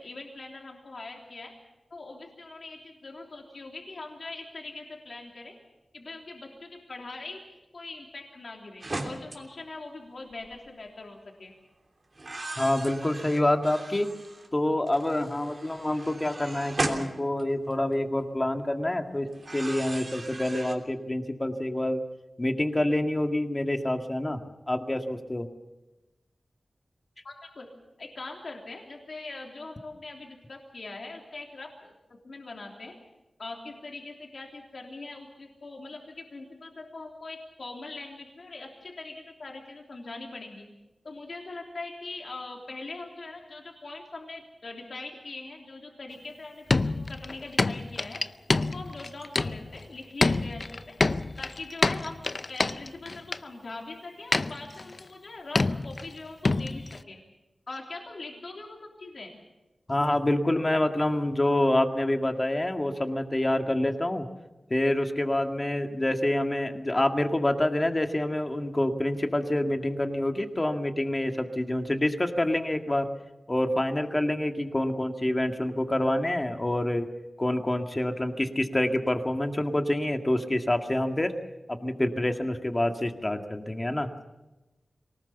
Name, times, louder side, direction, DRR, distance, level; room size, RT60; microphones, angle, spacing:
voice 1, 0.0-1.5 1.9-5.6 5.9-7.4 7.7-11.5 27.2-27.7 28.0-31.9 32.2-33.0 33.4-40.7 41.0-48.2 48.5-51.0 51.4-52.2 52.5-57.2 57.7-59.3, left 3 dB, 65° left, 1 dB, 3.3 m, -42 dB
sound 1, 8.8-9.4 10.3-10.5 12.1-14.5 14.9-17.9 19.3-20.7, right 2 dB, 45° right, 3.1 m, -36 dB
voice 2, 12.6-14.2 14.5-22.0 22.4-24.4 24.7-25.5 59.9-64.3 64.7-73.1 73.5-77.1 77.4-81.4 81.7-84.1, left 1 dB, 30° left, 5 dB, 2.0 m, -27 dB
sound 2, 46.7-49.8 50.2-53.4 54.3-55.0 55.6-56.1 56.4-57.0, left 3 dB, 50° left, 0.7 m, -27 dB
23.5 x 19.5 x 7.1 m, 1.0 s
wide cardioid pair, 60°, 0 cm